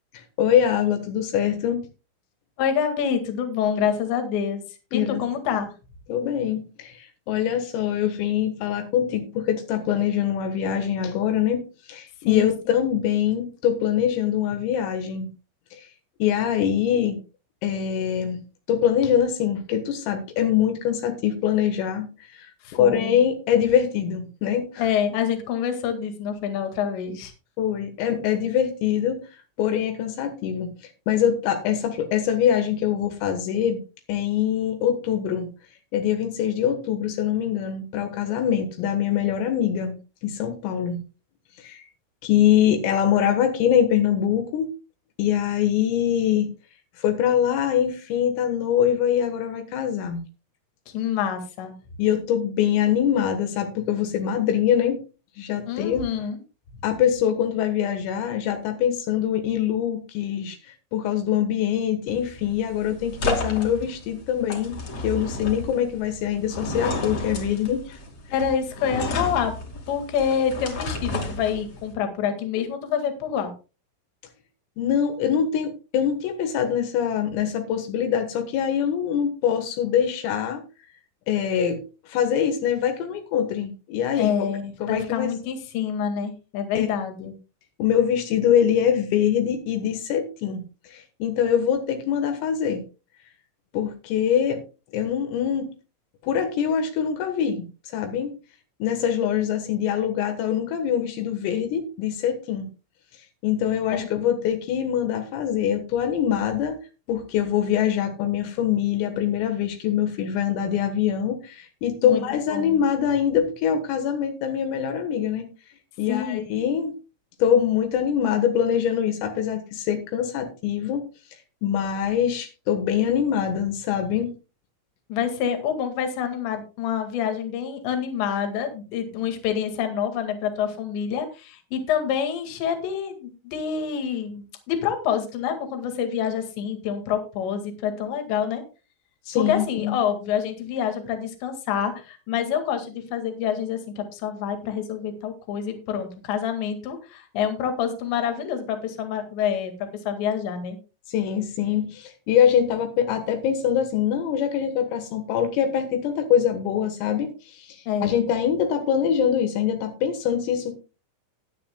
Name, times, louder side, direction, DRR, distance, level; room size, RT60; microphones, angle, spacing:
voice 1, 0.1-1.8 4.9-5.2 6.1-15.3 15.7-15.9 16.2-17.2 17.6-18.4 18.7-24.9 27.6-29.2 29.6-33.8 34.1-35.5 35.9-40.0 40.2-41.0 41.6-41.8 42.2-44.7 45.2-46.5 47.0-50.2 52.0-55.0 55.4-56.0 56.8-64.8 65.0-68.0 74.8-80.6 81.3-84.5 84.8-85.3 86.7-86.9 87.8-92.8 93.7-94.6 94.9-95.7 96.2-98.3 98.8-102.7 103.4-106.8 107.1-115.5 116.0-116.9 117.4-121.1 121.6-124.3 139.3-140.0 151.1-160.7, left 9 dB, 80° left, 5 dB, 4.0 m, -24 dB
voice 2, 2.6-4.6 4.9-5.7 12.3-12.5 22.6-23.2 24.8-27.3 50.9-51.7 55.7-56.4 68.3-69.5 69.9-73.5 84.2-87.3 103.9-104.1 112.0-112.2 112.5-112.8 116.1-116.4 125.1-138.6 139.3-149.7 150.1-150.8 157.9-158.3, left 8 dB, 65° left, 6 dB, 3.9 m, -27 dB
sound 1, 62.1-71.9, left 2 dB, 40° left, 2.8 m, -32 dB
16.5 x 11.0 x 2.2 m, 0.31 s
omnidirectional pair, 5.9 m